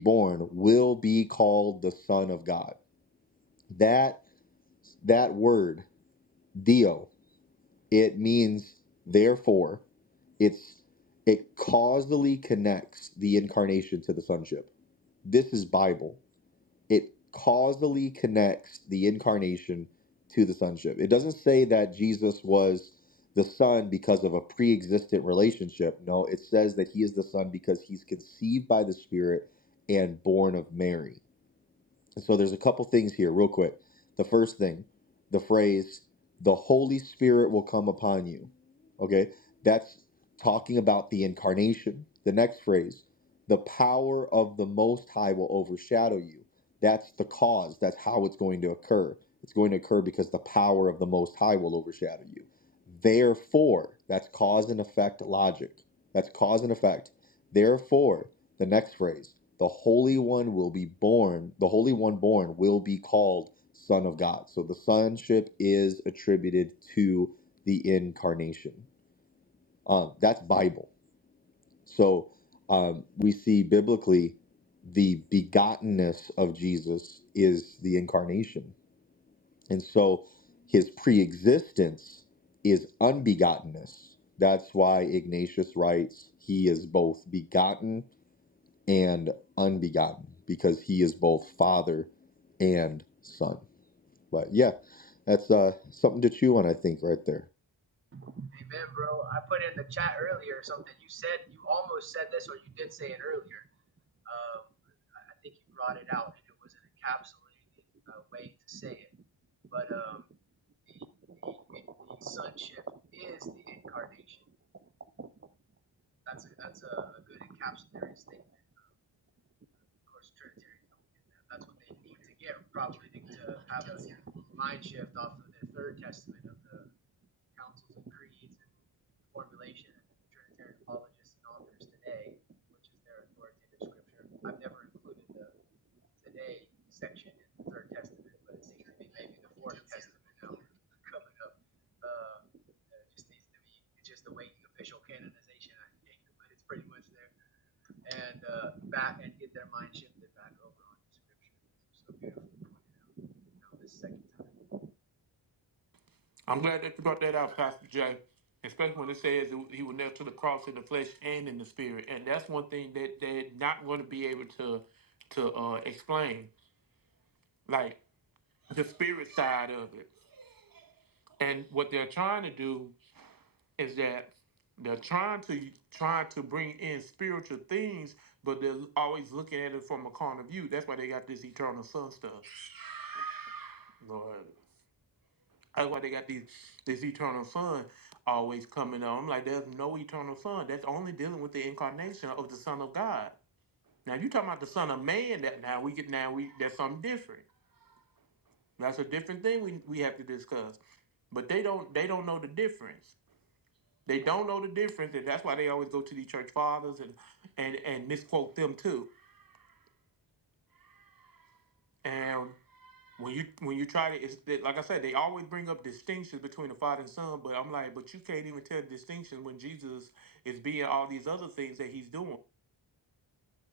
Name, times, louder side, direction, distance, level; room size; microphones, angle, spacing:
voice 1, 0.0-2.7 3.7-4.1 5.0-5.8 6.5-7.0 7.9-8.7 9.1-9.8 10.4-10.7 11.3-14.6 15.3-16.1 16.9-17.0 17.3-19.9 20.3-22.9 23.4-29.4 29.9-31.1 32.2-33.7 34.2-34.8 35.3-36.0 36.4-38.5 39.0-39.3 39.6-39.9 40.4-42.9 43.5-46.3 46.8-49.1 49.6-52.2 53.0-55.7 56.1-57.0 57.5-58.2 58.6-59.2 59.6-63.4 63.8-67.3 67.7-68.7 69.9-70.8 71.9-72.2 72.7-74.3 74.9-78.6 79.7-80.2 80.7-82.2 82.6-84.1 84.4-88.0 88.9-90.1 90.5-92.0 92.6-93.6 94.3-97.4, left 3 dB, 20° left, 0.4 m, -26 dB
voice 2, 98.1-103.6 104.3-104.7 105.1-105.3 105.8-106.3 107.0-107.3 108.1-109.1 109.7-110.2 110.9-111.1 111.4-111.8 112.1-112.8 113.1-114.4 115.2-115.3 116.3-118.4 120.1-120.7 121.5-126.9 127.6-127.7 128.1-128.3 129.3-129.8 130.6-131.1 131.4-131.7 132.0-132.4 133.1-133.5 133.8-133.9 134.4-135.5 136.3-136.6 137.1-137.2 137.6-138.1 138.5-138.7 139.1-139.3 139.6-140.1 140.4-140.6 141.1-141.5 142.0-142.4 142.9-143.0 144.0-144.5 144.8-145.3 145.7-145.9 146.7-147.3 148.0-150.1 150.4-150.5 152.1-152.3 152.6-152.7 153.2-153.3 153.8-154.2 154.7-154.8, right 5 dB, 25° right, 0.7 m, -40 dB
voice 3, 156.5-158.2 158.6-164.8 165.3-166.5 167.7-167.9 168.7-170.0 170.3-170.9 171.4-173.4 173.8-174.3 174.8-184.5 185.7-193.3 194.1-197.4 198.8-200.8 201.3-203.0 204.1-209.1 212.0-222.4, right 5 dB, 45° right, 1.1 m, -34 dB
12.0 x 7.8 x 2.3 m
cardioid pair, 45°, 47 cm